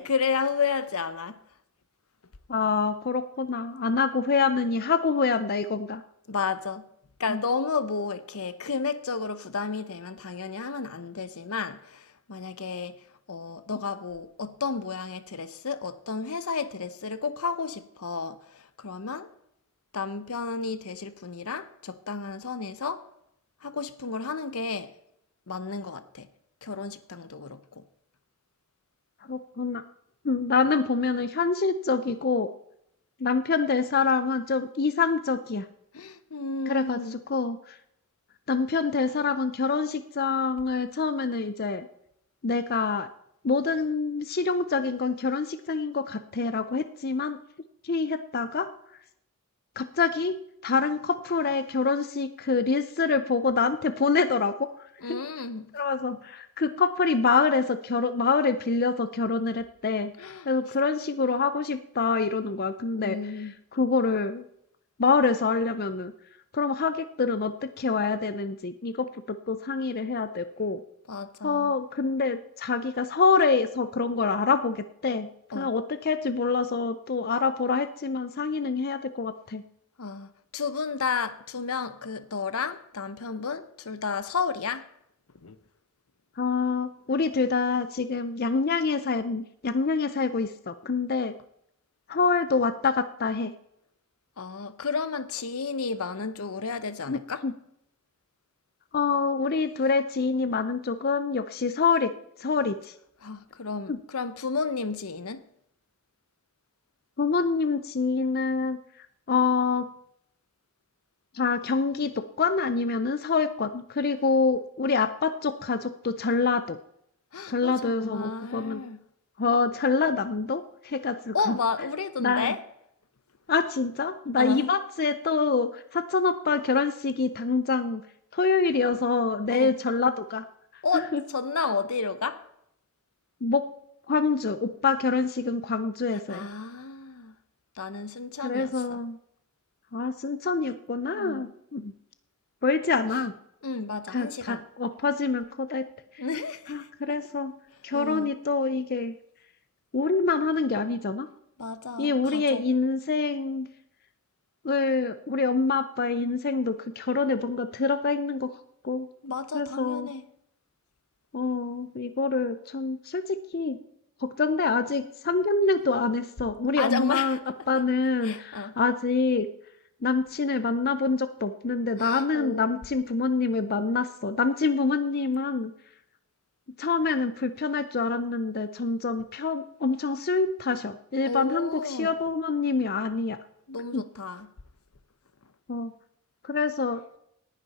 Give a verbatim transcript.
그래야 후회하지 않아. 아, 그렇구나. 안 하고 후회하느니 하고 후회한다 이건가? 맞아. 그러니까 음. 너무 뭐 이렇게 금액적으로 부담이 되면 당연히 하면 안 되지만 만약에 어, 너가 뭐 어떤 모양의 드레스, 어떤 회사의 드레스를 꼭 하고 싶어. 그러면 남편이 되실 분이랑 적당한 선에서 하고 싶은 걸 하는 게 맞는 것 같아. 결혼식장도 그렇고. 그렇구나. 음, 나는 보면은 현실적이고 남편 될 사람은 좀 이상적이야. 음, 그래가지고 남편 될 사람은 결혼식장을 처음에는 이제 내가 모든 실용적인 건 결혼식장인 것 같아라고 했지만 오케이 했다가 갑자기 다른 커플의 결혼식 그 릴스를 보고 나한테 보내더라고. 음, 그러면서 그 커플이 마을에서 결혼, 마을을 빌려서 결혼을 했대. 그래서 그런 식으로 하고 싶다 이러는 거야. 근데 음. 그거를 마을에서 하려면은 그럼 하객들은 어떻게 와야 되는지 이것부터 또 상의를 해야 되고. 맞아. 어, 근데 자기가 서울에서 그런 걸 알아보겠대. 그냥 어. 어떻게 할지 몰라서 또 알아보라 했지만 상의는 해야 될 것 같아. 아, 두 분 다, 두 명, 그, 너랑 남편분 둘 다 서울이야? 아, 우리 둘 다 지금 양양에 살, 양양에 살고 있어. 근데 서울도 왔다 갔다 해. 아, 그러면 지인이 많은 쪽으로 해야 되지 않을까? 어, 우리 둘의 지인이 많은 쪽은 역시 서울이, 서울이지. 아, 그럼, 그럼 부모님 지인은? 부모님 지인은, 어, 다 경기도권 아니면은 서울권. 그리고 우리 아빠 쪽 가족도 전라도. 아, 전라도여서 뭐 그거는, 정말. 어, 전라남도? 해가지고. 어, 마, 나, 우리도인데? 아, 진짜? 나 어. 이번 주에 또 사촌 오빠 결혼식이 당장 토요일이어서 내일 어. 전라도 가. 어, 전남 어디로 가? 목, 광주. 오빠 결혼식은 광주에서 해. 아, 나는 순천이었어. 그래서, 아, 순천이었구나. 응. 음, 멀지 않아. 응, 맞아. 한 가, 시간. 가, 엎어지면 커다일 때. 아, 그래서 결혼이 응. 또 이게 우리만 하는 게 아니잖아? 맞아. 이게 우리의 가족. 인생을, 우리 엄마 아빠의 인생도 그 결혼에 뭔가 들어가 있는 것 같고. 맞아, 그래서, 당연해. 어, 이거를 좀 솔직히 걱정돼. 아직 상견례도 안 했어. 우리 아, 엄마 정말? 아빠는 어. 아직 남친을 만나본 적도 없는데 나는 어. 남친 부모님을 만났어. 남친 부모님은 처음에는 불편할 줄 알았는데 점점 편, 엄청 스윗하셔. 일반 한국 오, 시어머님이 아니야. 너무 좋다. 어, 그래서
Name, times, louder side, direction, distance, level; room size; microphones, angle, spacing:
voice 1, 0.0-1.4 6.3-6.9 7.2-19.3 19.9-23.1 23.6-24.9 25.5-26.3 26.6-27.8 35.9-37.2 55.0-55.7 60.2-60.7 62.9-63.5 71.1-71.7 75.5-75.7 80.0-84.9 85.4-85.6 94.4-97.4 103.2-105.4 117.3-119.0 121.3-122.6 124.4-124.7 129.5-129.7 130.8-132.5 136.3-137.4 137.8-139.0 141.1-141.5 143.6-144.6 146.2-146.9 147.9-148.3 151.6-152.7 159.2-160.2 166.8-167.4 168.2-168.8 172.0-172.8 181.2-182.2 183.7-184.5, left 5 dB, 75° left, 0.8 m, -32 dB
voice 2, 2.5-6.0 7.3-7.4 29.3-29.8 30.2-32.5 33.2-35.7 36.7-37.0 37.3-37.8 38.5-41.9 42.4-43.1 43.4-47.4 47.8-48.7 49.8-50.3 50.6-54.7 55.0-55.2 55.7-60.1 60.5-63.2 63.7-64.4 65.0-66.1 66.5-70.8 71.4-75.3 75.5-79.6 86.4-91.3 92.1-93.5 97.1-97.5 98.9-102.1 102.4-102.9 103.9-104.0 107.2-108.8 109.3-109.9 111.3-116.8 117.5-118.8 119.4-121.6 122.2-122.5 123.5-128.0 128.3-130.4 130.9-131.2 133.4-133.6 134.1-136.5 138.4-139.2 139.9-141.9 142.6-143.3 144.1-145.8 146.7-147.5 147.8-149.2 149.9-151.3 152.0-153.7 154.6-158.5 158.8-159.1 159.5-160.1 161.3-163.8 164.2-167.4 167.7-169.5 170.0-175.7 176.8-183.4 183.9-184.0 185.7-185.9 186.4-187.0, left 4 dB, 45° left, 0.6 m, -26 dB
18.5 x 10.5 x 4.2 m
head